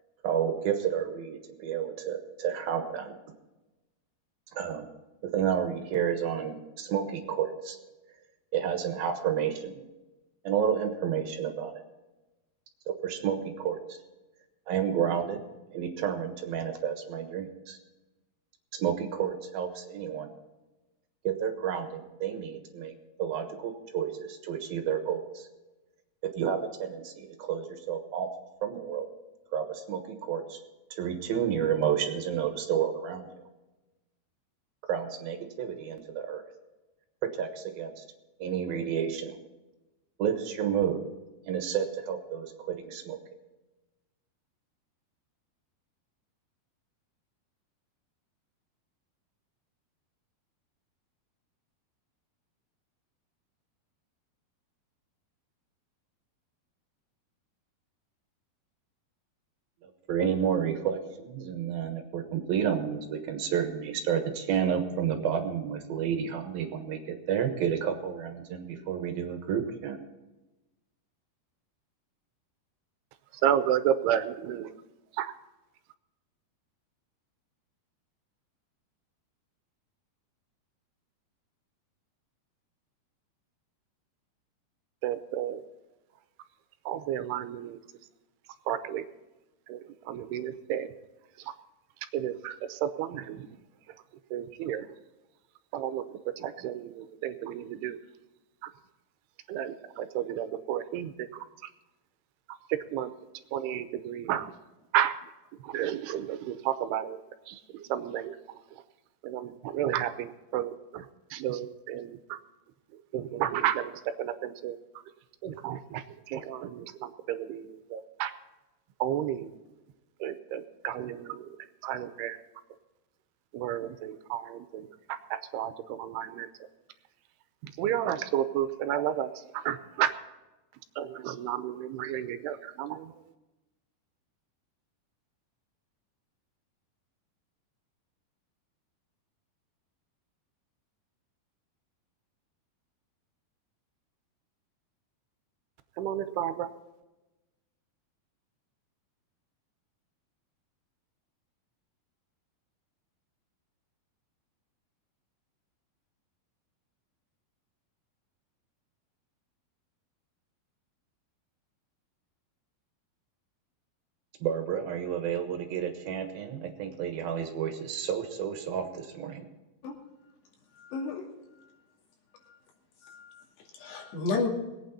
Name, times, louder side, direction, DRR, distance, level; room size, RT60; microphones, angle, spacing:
voice 1, 0.2-3.2 4.5-4.9 5.2-7.8 8.5-9.8 10.4-11.8 12.9-14.0 14.7-15.4 15.7-17.8 18.7-20.3 21.2-22.9 23.2-25.5 26.2-28.3 28.6-29.1 29.5-30.6 30.9-33.3 34.9-36.4 37.2-38.0 38.4-39.4 40.2-41.1 41.5-43.2 59.8-70.0 164.4-169.5, right 8 dB, 70° right, 5 dB, 3.0 m, -30 dB
voice 2, 73.3-74.8 75.1-75.3 85.0-85.6 86.9-87.8 88.7-89.0 89.7-90.9 91.4-91.5 92.1-93.5 94.3-94.9 95.7-98.0 98.6-98.7 99.5-101.7 102.5-103.1 103.5-104.5 104.9-105.3 105.6-107.2 107.5-108.8 109.2-112.4 113.1-114.8 115.4-118.3 119.0-119.6 120.2-121.6 121.8-122.4 123.5-126.5 127.6-130.1 131.0-133.1 146.0-146.7, right 11 dB, 85° right, 11 dB, 2.8 m, -32 dB
voice 3, 170.7-171.3 172.5-172.6 173.0-174.5, left 4 dB, 85° left, -1 dB, 4.4 m, -33 dB
21.5 x 8.9 x 4.2 m, 1.1 s
omnidirectional pair, 4.6 m